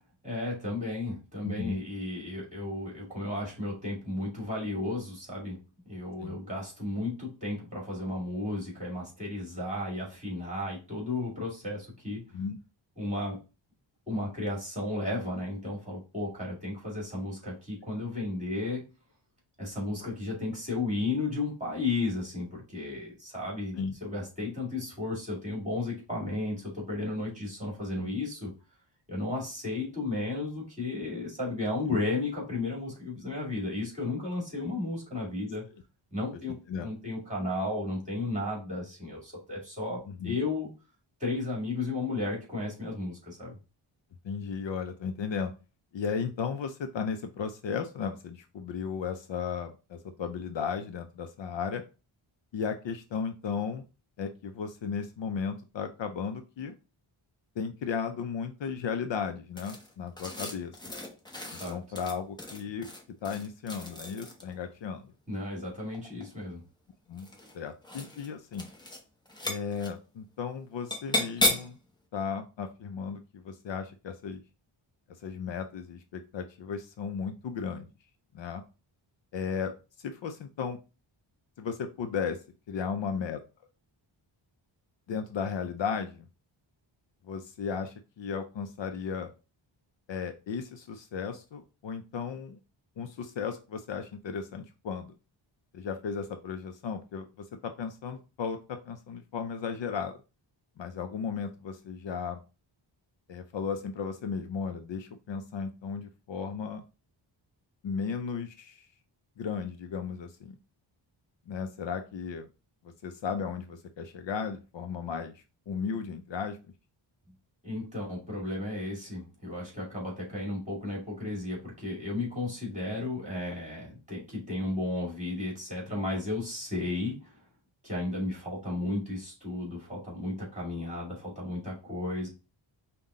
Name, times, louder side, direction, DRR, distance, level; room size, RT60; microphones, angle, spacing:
voice 1, 0.2-12.3 13.0-13.4 14.1-18.9 19.6-28.5 29.1-35.6 36.1-40.7 41.2-43.6 61.6-61.8 65.3-66.6 117.6-127.4 127.8-132.3, left 2 dB, 15° right, -4 dB, 2.3 m, -34 dB
voice 2, 1.4-1.8 6.2-6.4 12.3-12.6 23.8-23.9 28.0-28.1 36.7-36.9 40.1-40.4 44.2-45.5 45.9-51.8 52.5-53.8 54.2-56.7 57.6-60.9 61.7-62.9 63.2-65.1 67.1-67.3 67.5-68.7 69.4-71.8 72.1-74.4 75.2-77.9 78.3-78.6 79.3-79.7 80.0-80.8 81.6-82.4 82.7-83.4 85.1-86.2 87.2-89.3 90.1-92.6 93.0-95.1 95.7-100.1 100.8-102.4 103.3-106.8 107.8-108.9 109.4-110.6 111.5-112.5 113.0-116.6, left 6 dB, 65° left, 6 dB, 0.6 m, -35 dB
sound 1, 59.6-64.6 65.8-66.4 67.1-67.6 67.8-68.3 68.5-69.0 69.3-69.9 70.9-71.8, left 1 dB, 10° left, 0.7 m, -34 dB
5.5 x 2.3 x 3.6 m, 0.31 s
wide cardioid pair, 155°, 49 cm